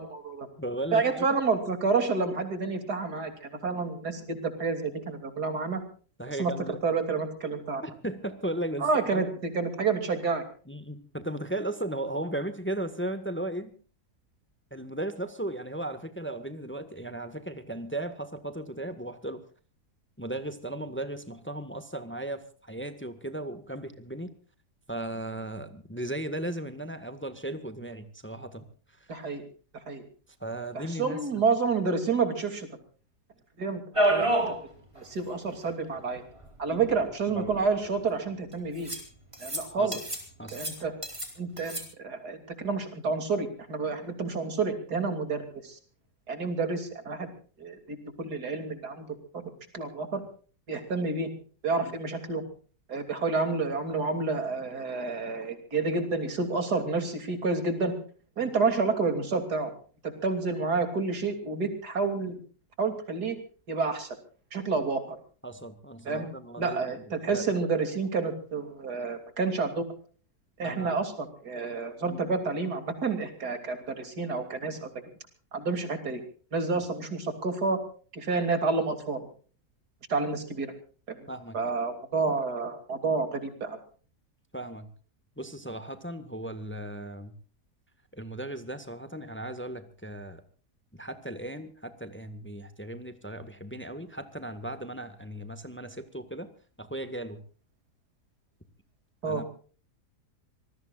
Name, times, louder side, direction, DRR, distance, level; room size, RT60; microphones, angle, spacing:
voice 1, 0.0-0.5 0.9-3.3 3.6-5.8 6.3-6.5 6.8-7.8 8.8-9.3 9.5-10.4 29.1-29.5 29.9-30.0 30.7-32.7 33.6-33.8 34.1-34.3 35.0-36.2 36.6-38.9 39.4-40.0 40.5-40.9 41.4-45.8 46.3-47.3 47.6-49.1 49.3-50.2 50.7-51.3 51.6-52.4 52.9-57.9 58.4-59.7 60.2-62.4 62.8-63.4 63.7-64.2 64.5-65.0 66.1-66.3 66.6-69.9 70.6-74.9 75.5-76.2 76.5-77.8 78.1-79.2 80.1-80.7 81.1-81.2 81.5-83.8 99.2-99.4, right 4 dB, 80° right, 8 dB, 3.5 m, -29 dB
voice 2, 0.6-1.3 6.2-6.8 7.8-9.2 10.7-13.7 14.7-19.4 20.2-24.3 24.9-28.7 30.4-31.4 36.7-37.0 39.6-39.9 40.4-40.6 51.8-51.9 65.4-67.4 70.6-70.9 72.0-72.3 81.3-81.8 84.5-84.9 85.4-87.3 88.1-90.4 90.9-96.5 96.8-97.4 99.2-99.4, right 1 dB, 10° left, 10 dB, 1.5 m, -36 dB
sound 1, 33.9-34.6 35.0-35.1 35.3-35.4 36.4-36.5 37.3-37.9 38.8-39.1 39.3-39.6 39.9-40.2 40.5-41.3 41.6-41.8, right 1 dB, 20° right, 4.3 m, -28 dB
26.0 x 20.0 x 2.5 m, 0.41 s
omnidirectional pair, 1.7 m